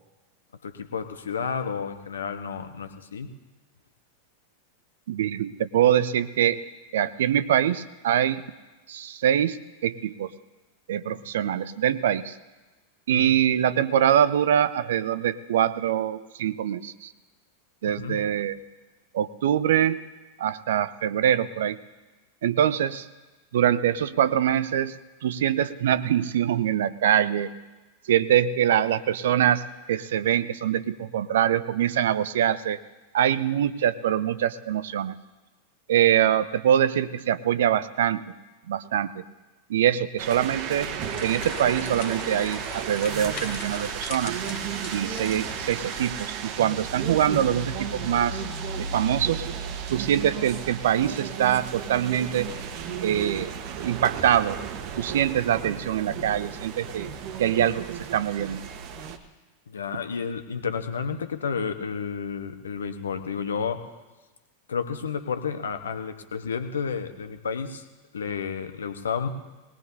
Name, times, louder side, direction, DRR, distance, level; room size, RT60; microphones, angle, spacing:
voice 1, 0.6-3.3 13.1-13.4 17.8-18.2 59.7-63.8 64.7-67.8 68.1-69.3, left 6 dB, 70° left, 8 dB, 1.2 m, -31 dB
voice 2, 5.1-6.6 6.9-8.4 8.9-10.3 10.9-12.4 13.1-17.1 17.8-18.6 19.1-20.0 20.4-21.8 22.4-23.1 23.5-24.9 25.2-27.5 28.0-29.6 29.9-32.8 33.1-35.2 35.9-38.3 38.7-39.2 39.7-40.9 41.2-44.4 44.9-48.4 48.8-49.4 49.9-52.5 53.0-53.5 53.8-54.6 55.0-57.1 57.4-58.6, right 10 dB, 60° right, 17 dB, 0.6 m, -24 dB
sound 1, 40.2-59.2, right 6 dB, 45° right, 1.2 m, -34 dB
sound 2, 41.1-46.1, left 7 dB, 40° left, 1.8 m, -41 dB
20.5 x 19.5 x 2.7 m, 1.2 s
figure-of-eight pair, 90°, 0 cm